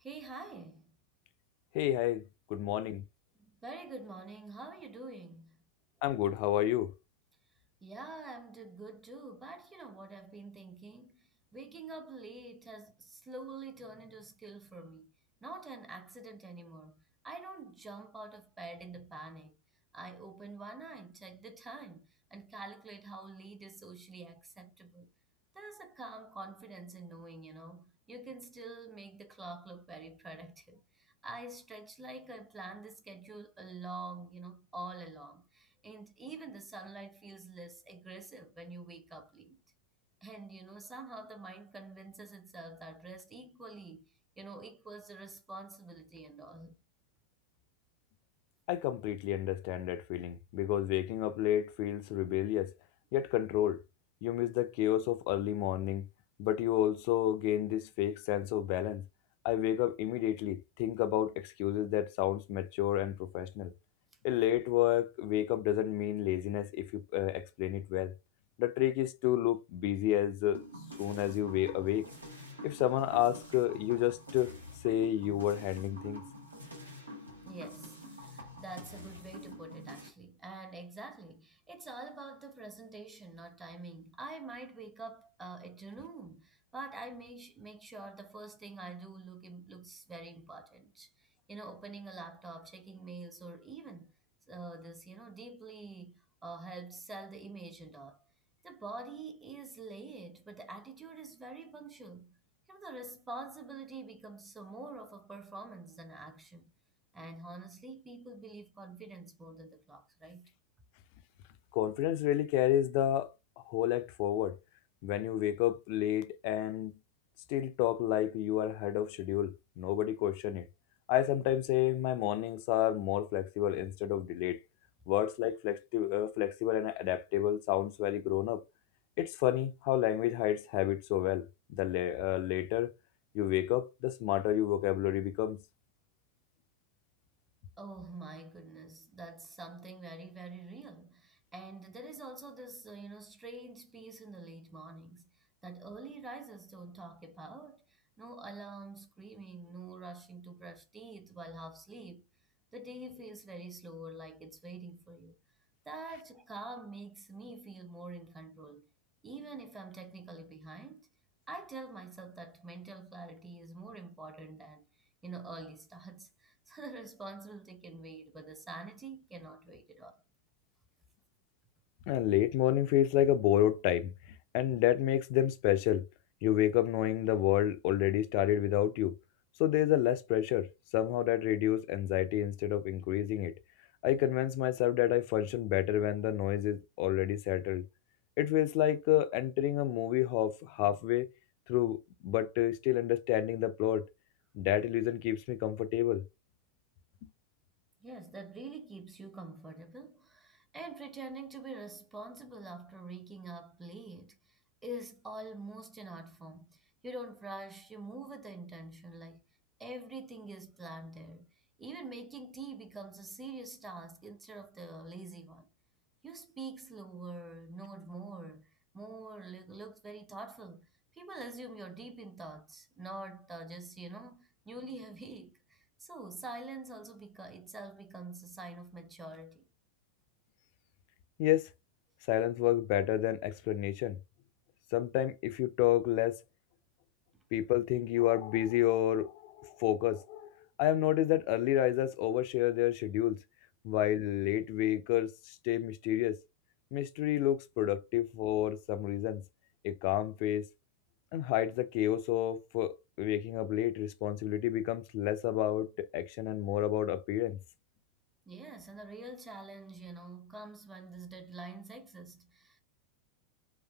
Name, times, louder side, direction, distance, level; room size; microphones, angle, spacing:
voice 1, 0.0-0.9 2.5-2.7 3.4-5.6 7.8-15.1 15.4-19.5 19.9-25.1 25.5-39.6 40.2-46.8 77.5-94.1 94.5-98.2 98.6-102.4 102.7-106.7 107.1-110.5 137.8-145.2 145.6-147.8 148.2-152.2 152.7-155.4 155.9-158.9 159.2-161.1 161.5-164.8 165.2-170.2 198.0-209.4 209.8-211.5 211.8-215.7 216.2-218.7 218.9-220.9 221.1-229.7 258.5-262.8, right 3 dB, 15° right, 0.7 m, -47 dB
voice 2, 1.7-2.2 2.5-3.0 6.0-6.9 48.7-52.7 53.1-53.8 54.2-56.1 56.4-59.0 59.4-63.7 64.2-68.1 68.6-70.6 71.0-72.0 72.6-74.5 74.8-76.2 111.7-113.3 113.7-114.6 115.0-117.0 117.5-120.7 121.1-124.6 125.1-128.6 129.2-132.9 133.3-135.6 172.1-176.0 176.4-179.1 179.6-180.7 180.9-183.5 184.0-187.8 188.4-191.3 191.7-192.0 192.2-194.0 194.5-196.2 231.4-231.7 232.3-234.2 234.9-236.4 237.5-240.5 240.8-243.4 243.8-246.4 246.9-249.4 249.8-250.7 251.3-257.6, left 13 dB, 45° left, 0.4 m, -30 dB
sound 1, 70.5-80.1, equal, 80° right, 0.9 m, -47 dB
3.9 x 2.5 x 2.3 m
figure-of-eight pair, 90°, 0 cm